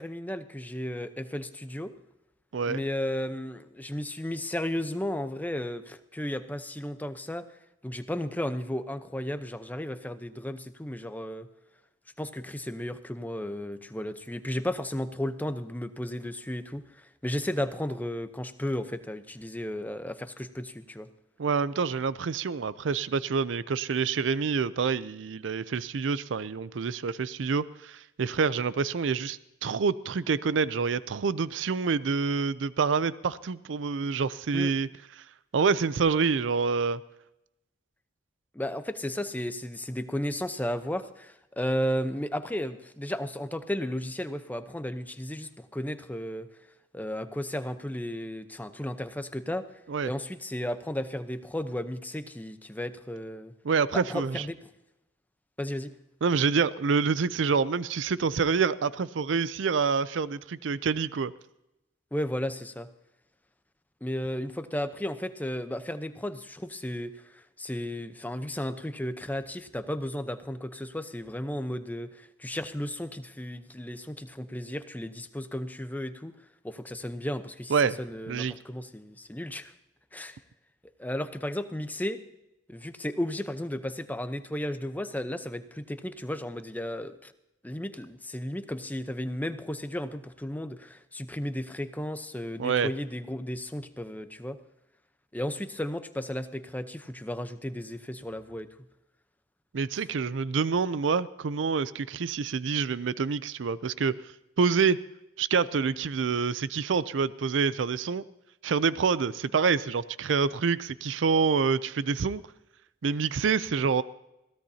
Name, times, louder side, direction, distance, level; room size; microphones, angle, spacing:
voice 1, 0.0-1.9 2.7-7.4 7.8-11.5 12.2-21.1 34.5-34.7 38.5-46.5 46.9-49.7 50.0-53.5 53.9-54.7 55.6-55.9 62.1-62.9 64.0-76.3 76.6-79.7 80.1-80.4 81.0-82.2 82.7-87.3 87.6-94.6 95.3-98.7 100.0-100.1, left 1 dB, 10° left, 0.7 m, -34 dB
voice 2, 21.4-34.9 35.5-37.0 49.9-50.1 53.6-54.4 56.2-61.3 77.7-78.0 78.3-78.5 92.6-92.9 99.7-104.1 104.6-105.0 105.4-108.2 108.6-112.4 113.0-114.0, right 5 dB, 85° right, 0.5 m, -27 dB
22.0 x 16.5 x 2.8 m
head